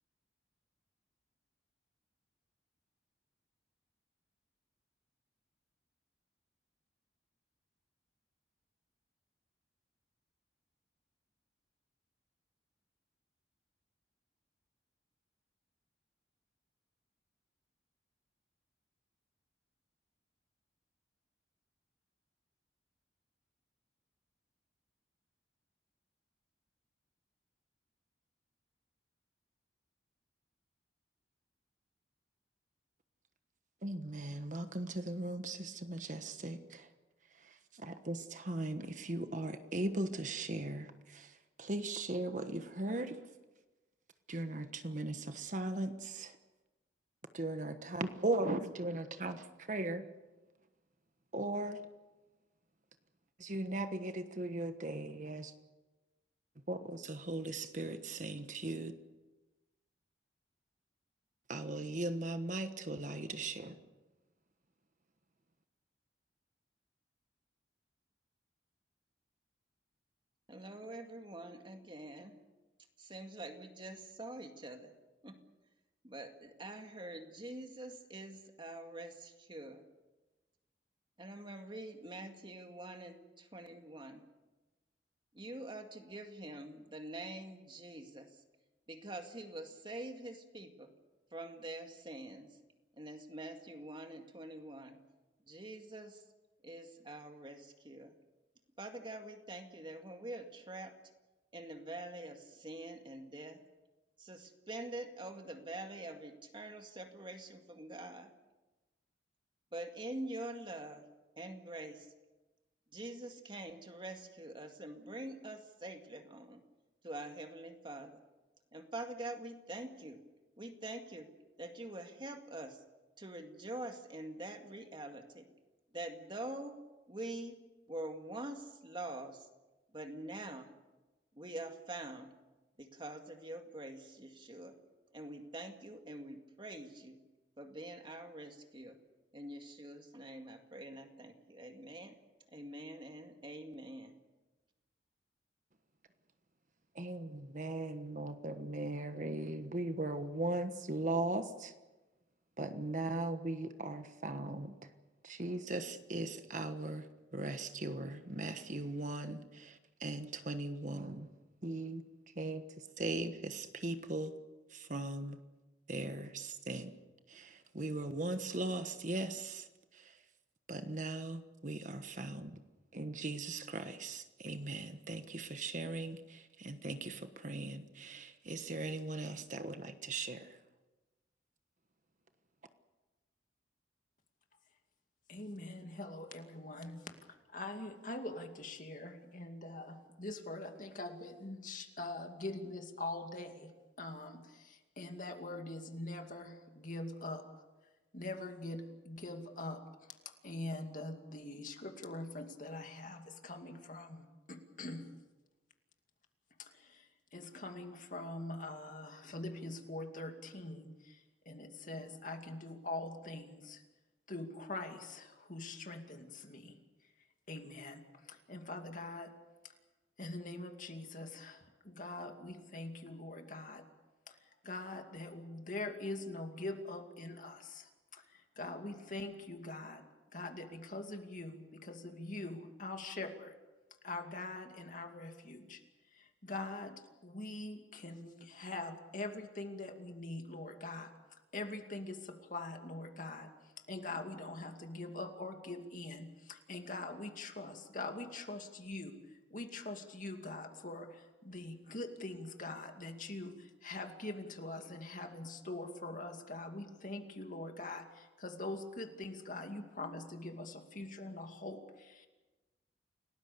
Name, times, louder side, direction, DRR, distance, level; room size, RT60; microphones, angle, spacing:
voice 1, 33.8-36.9 37.3-43.3 44.3-46.4 47.3-50.1 51.3-51.9 53.4-55.5 56.7-58.9 61.5-63.8 146.9-151.7 152.6-154.9 155.2-161.3 161.6-164.3 164.7-165.4 165.9-166.9 167.3-170.2 170.7-172.6 172.9-180.6, right 2 dB, 45° right, 9 dB, 1.3 m, -39 dB
voice 2, 70.5-72.4 73.0-74.9 75.2-75.4 76.0-79.8 81.2-84.2 85.3-88.4 88.9-90.9 91.3-92.6 92.9-95.0 95.4-96.3 96.6-98.1 98.8-101.0 101.5-103.6 104.2-108.3 109.7-111.1 111.4-112.1 112.9-116.6 117.0-118.2 118.7-120.2 120.6-121.3 121.6-122.8 123.2-125.5 125.9-126.8 127.1-127.6 127.9-129.5 129.9-130.7 131.3-132.3 132.8-134.8 135.1-137.2 137.6-139.0 139.3-142.2 142.5-144.1, right 1 dB, 25° right, 5 dB, 2.1 m, -46 dB
voice 3, 185.3-187.1 187.5-193.7 194.0-197.6 198.1-200.2 200.4-205.1 206.6-213.8 214.3-217.1 217.5-219.3 219.6-219.7 220.2-223.8 224.3-230.0 230.3-233.6 234.0-235.8 236.1-262.3, left 2 dB, 45° left, 5 dB, 2.4 m, -44 dB
29.0 x 19.0 x 6.9 m, 1.1 s
head